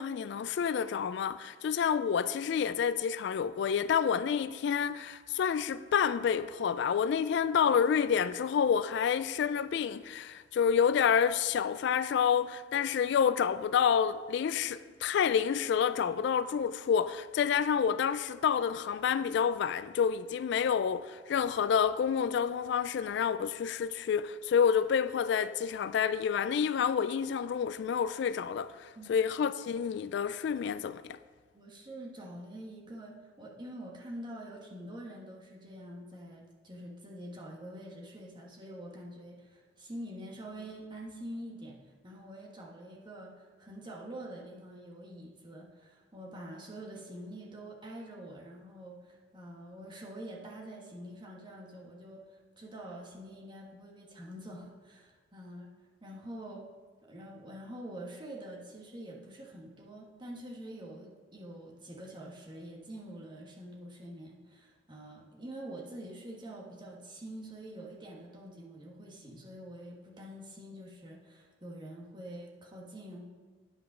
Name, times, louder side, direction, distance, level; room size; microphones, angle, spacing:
voice 1, 0.0-31.2, left 7 dB, 65° left, 0.3 m, -29 dB
voice 2, 31.5-41.7 42.0-55.7 56.0-56.6 57.0-73.2, right 1 dB, 25° right, 1.4 m, -46 dB
9.9 x 5.3 x 5.5 m
head